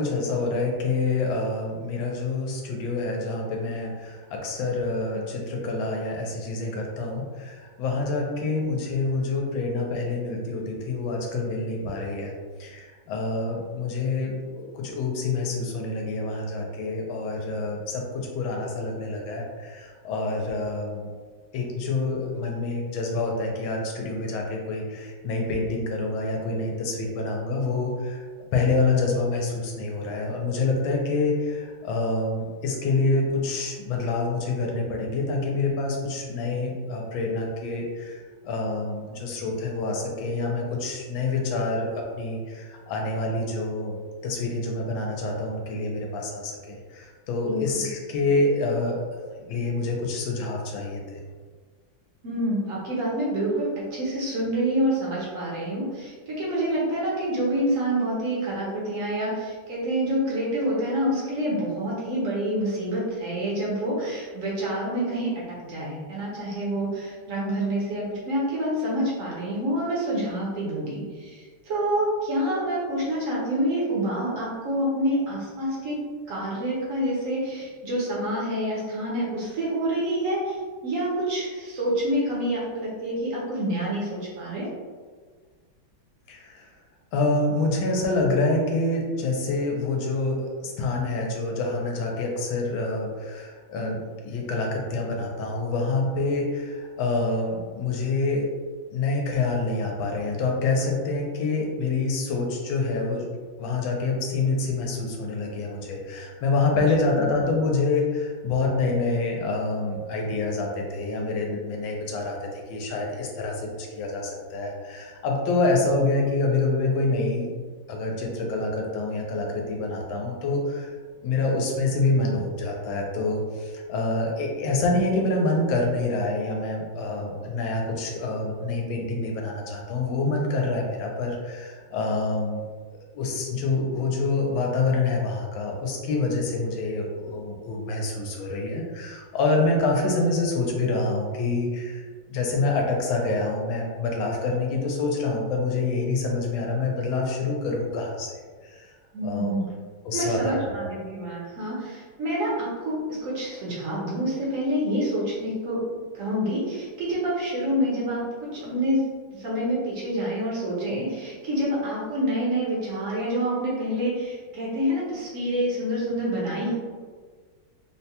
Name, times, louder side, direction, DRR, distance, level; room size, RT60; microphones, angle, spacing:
voice 1, 0.0-12.3 12.6-21.1 21.5-43.9 44.2-49.0 49.5-51.2 86.3-86.7 87.1-98.5 98.9-103.3 103.6-117.5 117.9-120.9 121.2-132.6 133.1-148.9 149.2-149.5 150.0-150.7, left 3 dB, 85° left, 0 dB, 1.4 m, -27 dB
voice 2, 52.2-76.0 76.3-80.6 80.8-84.7 107.1-107.2 149.1-149.6 150.1-155.8 156.1-159.0 159.3-166.7, equal, 60° right, -6 dB, 0.9 m, -27 dB
3.7 x 2.1 x 2.8 m, 1.5 s
omnidirectional pair, 2.2 m